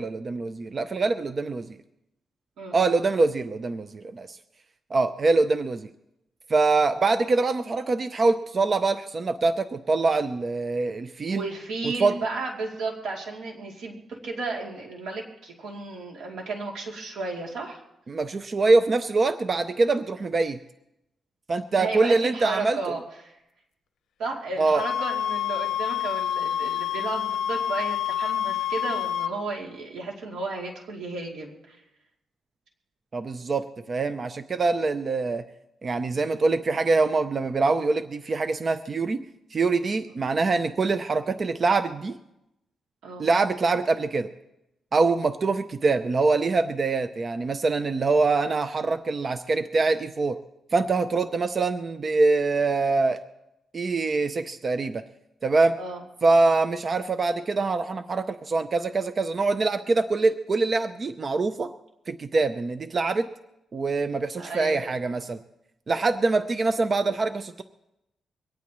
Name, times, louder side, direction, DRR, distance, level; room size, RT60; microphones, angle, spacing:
voice 1, 0.0-1.8 2.7-4.4 4.9-5.9 6.5-11.4 12.0-12.1 18.1-20.6 21.5-22.9 24.6-24.9 33.1-35.4 35.8-39.2 39.5-42.2 43.2-44.3 44.9-50.4 50.7-53.2 53.7-55.0 55.4-55.8 56.2-61.7 62.1-63.3 63.7-65.4 65.9-67.6, right 3 dB, 35° right, 10 dB, 0.5 m, -24 dB
voice 2, 11.3-17.8 21.7-23.3 24.2-31.8 43.0-43.3 55.8-56.0 64.4-64.9, right 3 dB, 90° right, -1 dB, 2.9 m, -33 dB
sound 1, 24.8-29.3, left 10 dB, 85° left, 0.6 m, -28 dB
23.0 x 18.0 x 3.1 m, 0.89 s
wide cardioid pair, 155°, 0 cm